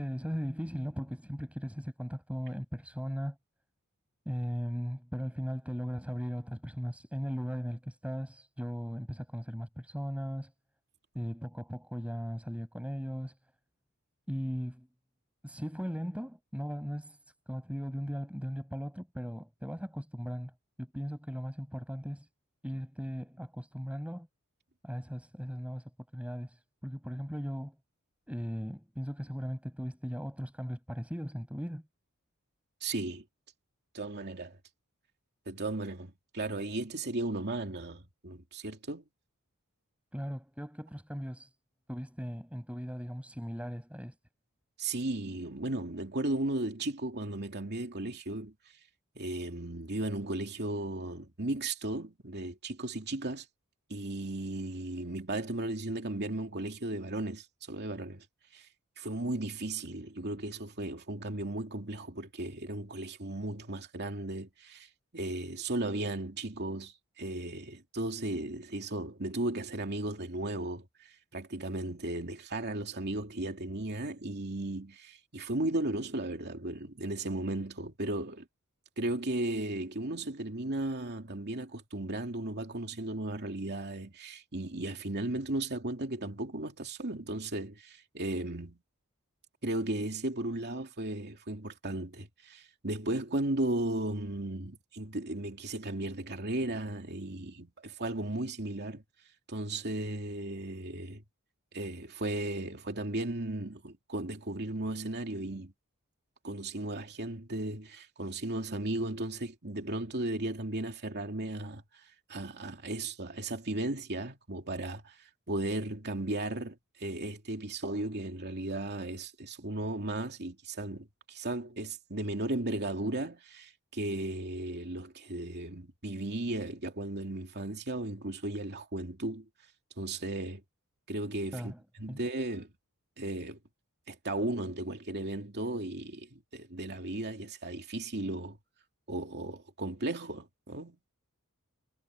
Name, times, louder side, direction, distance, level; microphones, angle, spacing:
voice 1, 0.0-3.4 4.3-10.5 11.1-13.3 14.3-14.9 15.4-17.2 17.5-20.5 20.8-22.3 22.6-24.3 24.8-27.8 28.3-31.8 40.1-41.5 41.9-44.2 131.5-131.8 132.1-132.2, equal, 5° right, 7.4 m, -38 dB
voice 2, 32.8-33.2 33.9-34.6 35.5-39.0 44.8-48.5 49.1-53.4 53.9-58.2 58.5-58.7 59.0-64.9 65.1-78.5 79.0-88.8 89.6-99.0 99.5-101.2 101.7-105.7 106.4-111.8 112.3-115.2 115.5-129.5 130.0-130.6 131.1-131.7 132.0-132.7 133.2-133.6 134.1-138.6 139.1-141.0, right 2 dB, 50° right, 2.9 m, -35 dB
head